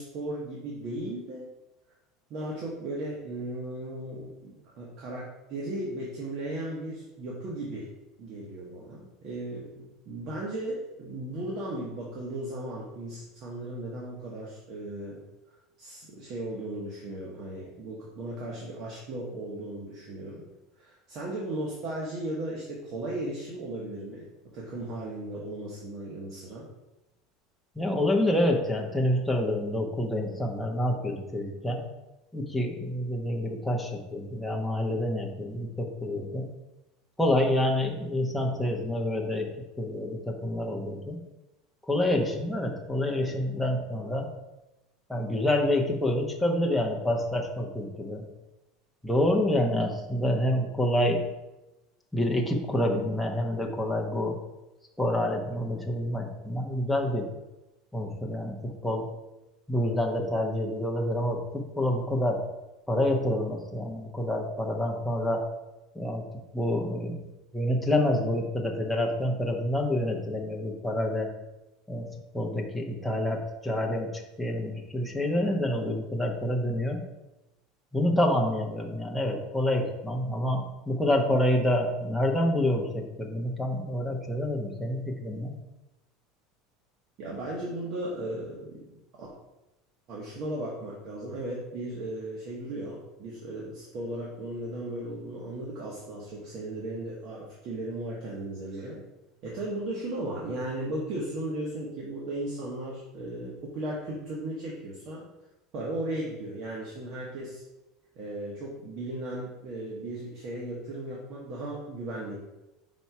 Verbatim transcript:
spor gibi değil de daha çok böyle, ımm, ka karakteri betimleyen bir yapı gibi geliyor bana. Eee, bence buradan bir bakıldığı zaman insanların neden bu kadar, eee, s şey olduğunu düşünüyorum, hani, bu buna karşı bir aşkı olduğunu düşünüyorum. Sence bu nostalji ya da, işte, kolay erişim olabilir mi takım hâlinde olmasının yanı sıra? Ya, olabilir evet, yani teneffüs aralarında okulda insanlar ne yapıyordu çocukken? iki dediğin gibi taş yapıyordu veya mahallede ne yapıyordu? Bir top kuruyordu. Kolay, yani insan sayısına göre de ekip kuruyordu, takımlar oluyordu. Kolay erişim, evet. Kolay erişimden sonra yani güzel bir ekip oyunu çıkabilir yani paslaşma kültürü. Doğru yani aslında hem kolay bir ekip kurabilme hem de kolay bu spor aletine ulaşabilme açısından güzel bir unsur yani futbol bu yüzden de tercih ediliyor olabilir ama futbola bu kadar para yatırılması yani bu kadar paradan sonra artık bu yönetilemez boyutta da federasyon tarafından da yönetilemiyor bu para ve e, futboldaki ithalat, cari açık diyelim bir sürü şeyler neden oluyor bu kadar para dönüyor. Bunu tam anlayamıyorum yani evet kolay ekipman ama bu kadar parayı da nereden buluyor bu sektör? Bunu tam olarak çözemedim. Senin fikrin ne? Ya, bence burada, eee, a abi şuna da bakmak lazım. Evet, bir, eee, şey duruyor. Bir, eee, spor olarak bunun neden böyle olduğunu anladık aslında az çok. Senin de benim de a fikirlerim var kendimize göre. E, tabii burada şu da var. Yani bakıyorsun diyorsun ki burada insanlar, eee, popüler kültür ne çekiyorsa para oraya gidiyor. Yani şimdi herkes, eee, çok bilinen, eee, bir şeye yatırım yapmak daha güvenli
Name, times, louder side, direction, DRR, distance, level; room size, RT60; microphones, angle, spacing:
voice 1, 0.0-1.5 2.3-5.2 5.5-7.9 8.2-9.7 10.1-15.2 15.8-20.4 20.8-26.7 87.2-88.8 89.1-89.3 90.1-99.0 99.4-105.2 105.7-107.6 108.2-112.3, right 1 dB, 40° right, -4 dB, 1.2 m, -36 dB
voice 2, 27.8-31.8 32.3-36.5 37.2-39.5 39.8-41.2 41.9-44.3 45.1-48.3 49.0-51.2 52.1-54.4 55.0-57.3 57.9-59.1 59.7-62.4 62.9-65.4 65.9-66.2 66.5-67.2 67.5-71.3 71.9-72.1 72.3-77.0 77.9-85.5, left 1 dB, ahead, -1 dB, 0.8 m, -27 dB
5.3 x 4.2 x 4.6 m, 0.99 s
supercardioid pair, 165°, 0 cm